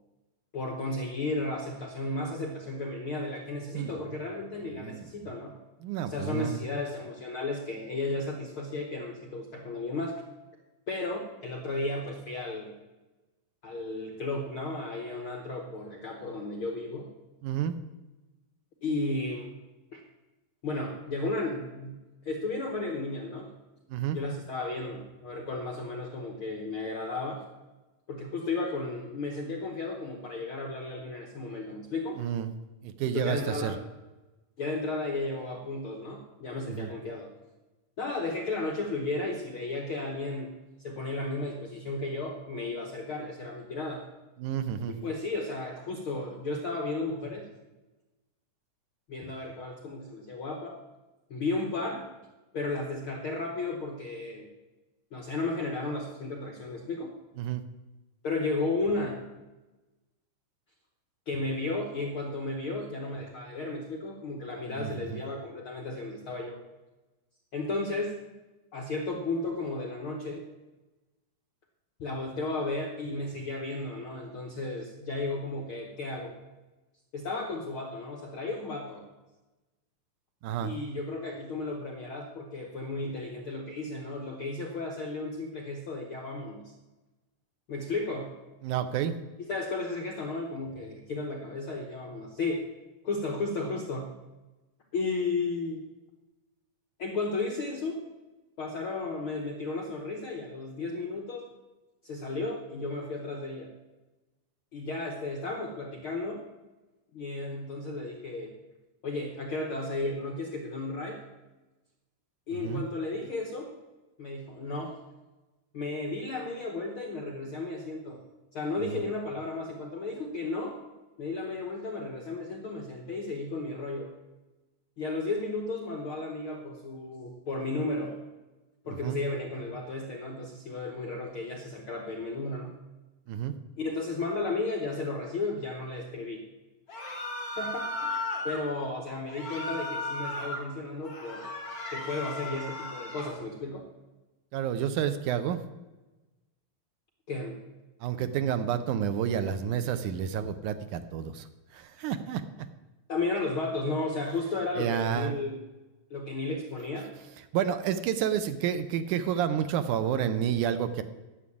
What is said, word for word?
por conseguir aceptación, más aceptación femenina de la que necesito, porque realmente ni la necesito, ¿no? No, o sea, son necesidades emocionales que ella ya satisfacía y que no necesito buscar con alguien más. Pero el otro día pues fui al, al club, ¿no? Ahí a un antro por acá, por donde yo vivo. Uh-huh. Y bueno, llegó una... Estuvieron varias niñas, ¿no? Uh-huh. Yo las estaba viendo, a ver cuál más o menos como que me agradaba. Porque justo iba con... Me sentía confiado como para llegar a hablarle a alguien en ese momento, ¿me explico? Uh-huh. ¿Y qué llegaste a hacer? Ya de entrada ya llevaba puntos, ¿no? Ya me sentía confiado. Nada, dejé que la noche fluyera y si veía que alguien se ponía en la misma disposición que yo, me iba a acercar, esa era mi tirada. Uh-huh. Y pues sí, o sea, justo yo estaba viendo mujeres, viendo a ver cuál como que se me hacía guapa. Vi un par, pero las descarté rápido porque, no sé, no me generaron la suficiente atracción, ¿me explico? Uh-huh. Pero llegó una que me vio y en cuanto me vio ya no me dejaba de ver, ¿me explico? Como que la mirada se desviaba completamente hacia donde estaba yo. Entonces, a cierto punto como de la noche, la volteo a ver y me seguía viendo, ¿no? Entonces ya llegó como que, ¿qué hago? Estaba con su vato, ¿no? O sea, traía un vato. Ajá. Y yo creo que aquí tú me lo premiarás porque fue muy inteligente lo que hice, ¿no? Lo que hice fue hacerle un simple gesto de ya vámonos. ¿Me explico? Ok. ¿Y sabes cuál es ese gesto, no? Como que giras la cabeza y ya vámonos. Sí, justo, justo, justo. Y en cuanto hice eso, pasaron, me, me tiró una sonrisa y a los diez minutos se salió y yo me fui atrás de ella. Y ya este, estábamos platicando y entonces le dije, oye, ¿a qué hora te vas a ir? ¿No quieres que te dé un ride? Y en uh-huh. cuanto le dije eso, me dijo, no. Me di la media vuelta y me regresé a mi asiento. O sea, no dije ni una palabra más. Y cuando me dijo que no, me di la media vuelta, me regresé a mi asiento, me senté y seguí con mi rollo. Y a los diez minutos mandó a la amiga por su por mi número. Porque uh-huh. pues ella venía con el vato este, ¿no? Entonces iba a ver muy raro que ella se sacara a pedirme el número, ¿no? Uh-huh. Y entonces manda a la amiga, ya se lo recibo y ya no le escribí. Pero, o sea, me di cuenta de que sí me estaba funcionando porque puedo hacer ese tipo de cosas, ¿me explico? Claro, ¿yo sabes qué hago? ¿Qué? Aunque tengan vato, me voy a las mesas y les hago plática a todos. También a los vatos, ¿no? O sea, justo era lo, yeah. que, Neil, lo que Neil exponía. Bueno, es que, ¿sabes qué, qué, qué juega mucho a favor en mí y algo que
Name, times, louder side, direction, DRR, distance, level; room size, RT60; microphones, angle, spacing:
voice 1, 0.5-5.6 6.1-10.1 10.9-12.7 13.6-17.1 18.8-19.5 19.9-20.0 20.6-23.5 24.1-27.4 28.1-32.2 33.1-33.8 34.6-37.3 38.0-44.0 44.9-47.5 49.1-50.8 51.3-52.1 52.5-54.5 55.1-57.2 58.2-59.2 61.3-66.6 67.5-68.1 68.7-70.4 72.0-76.4 77.1-79.0 80.6-86.7 87.7-88.3 89.5-92.7 93.0-94.1 94.9-95.8 97.0-98.0 98.6-101.5 102.0-103.7 104.7-106.4 107.1-108.6 109.0-111.2 112.5-113.7 114.2-115.0 115.7-118.2 118.5-120.8 121.2-124.1 125.0-128.2 128.8-132.8 133.8-136.4 137.6-138.1 138.4-141.5 141.9-143.9 147.3-147.6 153.1-155.6 156.1-157.2, left 2 dB, 65° left, 1 dB, 1.3 m, -34 dB
voice 2, 5.8-6.6 17.4-17.7 23.9-24.2 32.2-32.5 32.8-33.8 36.7-36.9 44.4-45.0 57.4-57.6 64.8-65.2 80.4-80.7 88.6-89.2 112.6-112.8 128.9-129.2 133.3-133.6 144.5-145.6 148.0-151.5 151.7-152.7 154.8-155.4 157.5-161.0, right 9 dB, 75° right, 10 dB, 2.0 m, -30 dB
Cry of fear - Collective, 136.9-138.6 139.3-140.6 141.0-143.3, left 2 dB, 30° left, 2.4 m, -35 dB
11.5 x 7.2 x 9.8 m, 1.1 s
omnidirectional pair, 4.1 m